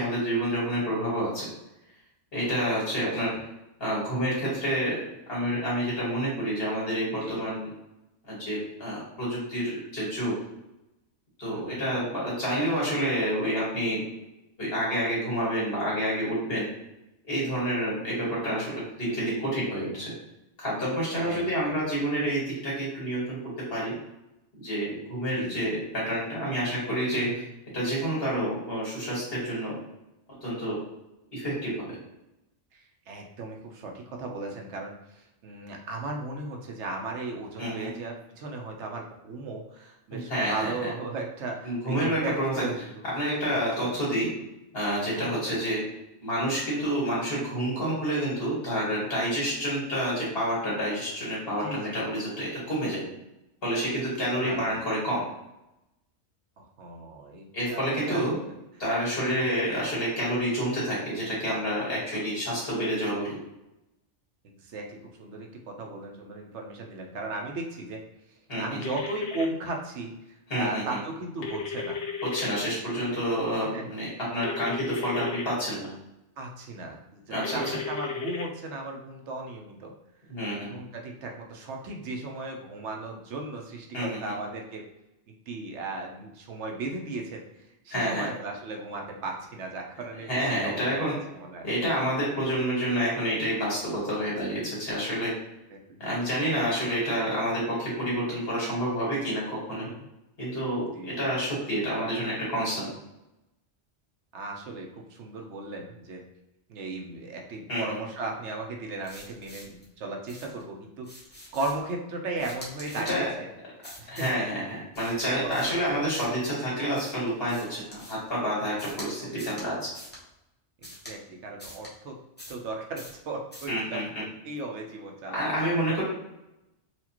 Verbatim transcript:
আমাদের জীবনযাপনের প্রভাবও আছে। এইটা হচ্ছে আপনার আ ঘুমের ক্ষেত্রে আমি আমি যেটা মনে করি যে আমাদের এই বর্তমান আ যে আ প্রযুক্তির যে যুগ, তো এটা বা চাইলেও আসলে ওই আপনি ওই আগে, আগে ঘুমাবেন বা আগে, আগে উঠবেন, এই ধরনের এই ব্যাপারটা আসলে দিনকে দিন কঠিন হয়ে উঠছে। খাদ্যাভ্যাস ছাড়া যদি আমরা জীবনের এই দিকটাকে একটু নিয়ন্ত্রণ করতে পারি, যে ঘুমের যে প্যাটার্নটা, আমি আশা করি যে এটা যেকোনো কারো অ সুস্বাস্থ্যের জন্য অত্যন্ত ইফেক্টিভ হবে। একদমই খুব সঠিক কথা বলেছেন। কারণ উম আমার মনে হচ্ছে যে আমার এই ওজন হুম, বেড়ে হুম। যাওয়ার পিছনে হয়তো আমার ঘুমও বেশ হ্যাঁ, হ্যাঁ, ভালো হ্যাঁ। একটা ঘুমেরও একটা ইমপ্যাক্ট প্রভাব থাকে। ফেলছে। আপনাকে একটা তথ্য দিই, আ যেটা হচ্ছে যে মানুষ কিন্তু মানুষের ঘুম কম হলে কিন্তু তার ডাইজেশন টা যে পাওয়ারটা, ডাইজেশন এর জি, পাওয়ারটা, জি। মেটাবলিজম টা এটা কমে যায়। ফলে সে কিন্তু ক্যালোরি বার্ন করে কম। ওহহো! এর এটা ফলে কিন্তু তার শরীরে আসলে ক্যালোরি জমতে থাকে, যেটাকে আমরা অ্যাকচুয়ালি স্বাস্থ্য বেড়ে যাওয়া বলি। এক্সাক্টলি খুব সুন্দর একটি কথা বললেন, সুন্দর ইনফরমেশন দিলেন। কারণ আমি দেখছি যে হুম, আমি হুম। যতই কম খাচ্ছি আ হুম, হুম, হুম। তাতেও কিন্তু হচ্ছে না। হচ্ছে না। শেষ পর্যন্ত আ হ্যাঁ? মানে আপনার কাঙ্ক্ষিত ফলটা আপনি পাচ্ছেন না। পাচ্ছি না। যা আচ্ছা, যার আচ্ছা। সাথে আমার ঘুম হচ্ছে না, আমার ঘুমটা অনিয়মিত। হুম, হুম। ঘুমটা ঠিকঠাক মতো সঠিক যে সময়ে ঘুমানোর জন্য হুম, হুম, সৃষ্টিকর্তা হুম। আমাদেরকে একটি আ সময় বেঁধে দিয়েছেন, সে হ্যাঁ, হ্যাঁ। সময়ে তো আসলে ঘুমাতে পারছি না। যার কারণে হ্যাঁ, বেশি হ্যাঁ। এটা সমস্যা এখন হচ্ছে মনে হয়। এটা আমাদের প্রজন্মের জন্য এখন এটাই বাস্তবতা হয়ে দাঁড়িয়েছে যে আসলে এক্সাক্টলি। আমি জানি না আসলে এটা আমাদের পক্ষে পরিবর্তন করা সম্ভব হবে কিনা কখনোই। কিন্তু জি, জি। এটা সত্যি, এটা আমাদের জন্য একটা কনসার্ন। আসলেই খুব সুন্দর বললেন যে, এই একটি হুম, হুম। পরামর্শ আপনি আমাকে দিলেন। আমি এটি মেনে চলার চেষ্টা করব। কিন্তু কর্মক্ষেত্রটাই এমন হয়ে এটা দাঁড়িয়েছে হ্যাঁ, হ্যাঁ, হ্যাঁ। মানে চাই আসলে আমাদের সদিচ্ছা থাকলেও আজকাল উপায় হচ্ছে না। হাত পা বাঁধা একটা পরিস্থিতিতে আমরা আছি। এক্সাক্টলি কারণ অর্থ তো দরকার আছে। অর্থ হুম, ইনকাম হুম, হুম। করতেই হবে জীবন আর চালাতে। আমি মনে করি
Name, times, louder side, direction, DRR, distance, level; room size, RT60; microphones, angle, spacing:
voice 1, 0.0-1.5 2.3-3.3 3.8-7.7 8.3-10.3 11.4-14.0 14.6-16.7 17.2-20.1 20.6-23.4 23.7-23.9 24.6-27.5 27.7-29.8 30.4-30.8 31.3-31.9 37.6-37.9 40.1-40.7 41.6-42.6 43.2-44.3 44.7-45.8 46.2-53.0 53.6-55.2 57.5-58.4 58.8-63.4 68.5-68.8 70.5-71.0 72.2-75.9 77.3-77.6 80.3-80.7 83.9-84.3 87.9-88.3 90.3-91.1 91.6-95.3 96.0-99.9 100.4-102.9 107.7-108.0 113.1-113.3 114.1-119.8 123.7-124.2 125.3-126.0, equal, 55° left, -6 dB, 1.9 m, -28 dB
voice 2, 3.0-3.4 7.2-7.5 11.5-11.8 21.1-21.8 25.3-25.6 27.2-27.4 32.7-43.0 43.5-43.9 45.2-45.5 51.6-52.0 54.4-54.8 56.6-58.2 64.4-68.0 68.6-72.0 73.7-73.9 76.4-79.9 80.7-84.8 85.5-91.7 95.7-96.0 99.7-100.0 100.9-101.1 104.3-106.2 106.7-111.1 111.5-113.5 114.0-114.5 115.2-116.3 119.2-119.3 120.8-122.2 122.5-126.0, right 3 dB, 75° right, 1 dB, 1.0 m, -36 dB
phone calling, 68.8-69.4 71.4-72.4 74.4-75.4 77.4-78.5, left 6 dB, 75° left, 0.9 m, -34 dB
sound 1, 109.0-109.9 110.3-110.6 111.0-111.9 112.4-113.2 113.8-114.4 114.9-116.5 116.9-118.3 118.8-119.1 119.3-119.7 119.9-120.2 120.8-121.2 121.6-121.9 122.4-122.7 123.0-123.2 123.5-123.8, equal, 10° left, 0.8 m, -45 dB
4.2 x 2.3 x 2.8 m, 0.91 s
omnidirectional pair, 1.2 m